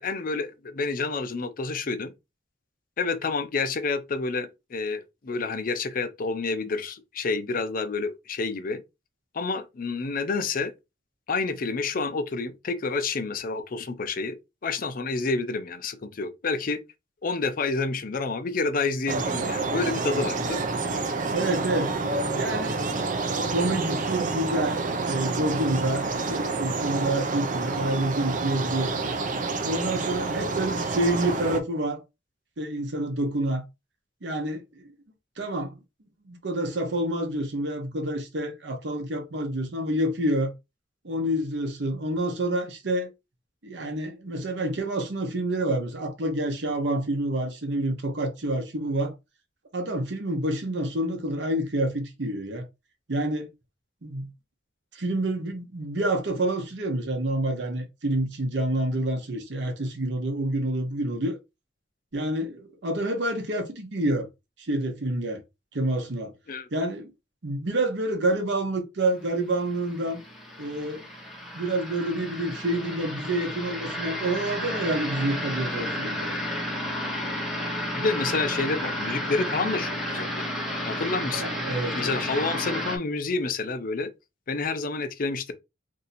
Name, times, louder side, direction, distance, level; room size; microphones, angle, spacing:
voice 1, 0.0-2.1 3.0-8.8 9.3-10.7 11.3-14.4 14.6-16.8 17.2-20.7 66.5-66.7 77.9-80.5 80.8-81.5 82.0-84.1 84.5-85.5, left 4 dB, 50° left, 0.5 m, -29 dB
sound 1, 19.1-31.6, right 3 dB, 45° right, 0.5 m, -28 dB
voice 2, 21.3-22.0 22.3-24.8 25.1-29.2 29.6-32.0 32.6-33.6 34.2-34.9 35.4-35.7 36.2-40.5 41.0-43.1 43.6-49.1 49.7-52.7 53.1-53.5 54.0-54.3 54.9-61.4 62.1-64.3 64.6-65.4 65.7-66.3 66.7-67.1 67.4-70.2 70.6-71.1 71.5-76.3 81.3-82.2, right 1 dB, 70° right, 0.9 m, -28 dB
sound 2, 69.4-83.0, equal, ahead, 0.9 m, -32 dB
2.7 x 2.6 x 4.1 m
head